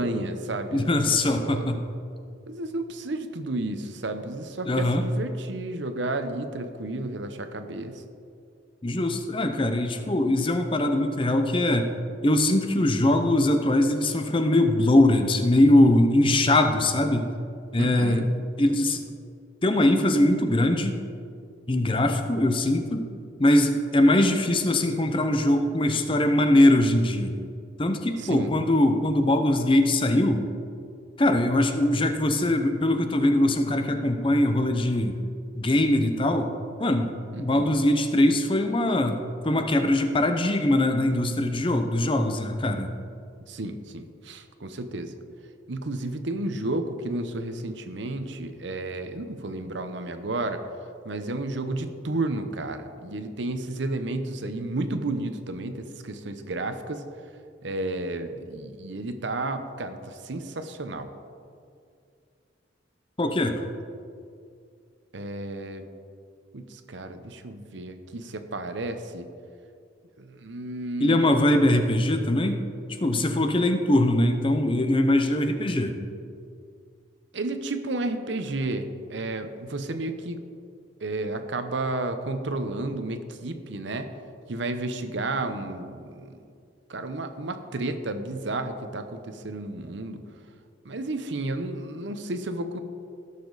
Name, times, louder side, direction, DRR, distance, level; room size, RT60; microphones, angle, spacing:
voice 1, 0.0-0.9 1.4-1.7 2.5-8.0 17.8-18.3 28.2-28.5 37.3-37.7 43.5-45.2 45.7-50.6 51.0-57.1 57.6-61.1 65.1-65.9 66.5-69.3 70.2-71.2 77.3-80.4 81.0-84.1 84.5-86.3 86.9-90.2 90.8-92.8, right 2 dB, 70° right, 8 dB, 0.8 m, -32 dB
voice 2, 0.7-1.8 4.7-5.1 8.8-11.9 12.2-17.3 17.7-18.2 18.6-19.1 19.6-21.0 21.7-23.1 23.4-27.3 27.8-30.4 31.2-35.2 35.5-36.5 36.8-42.9 63.2-63.6 71.0-72.6 73.0-76.0, left 1 dB, 25° left, 6 dB, 0.6 m, -22 dB
16.5 x 6.8 x 4.0 m, 2.4 s
head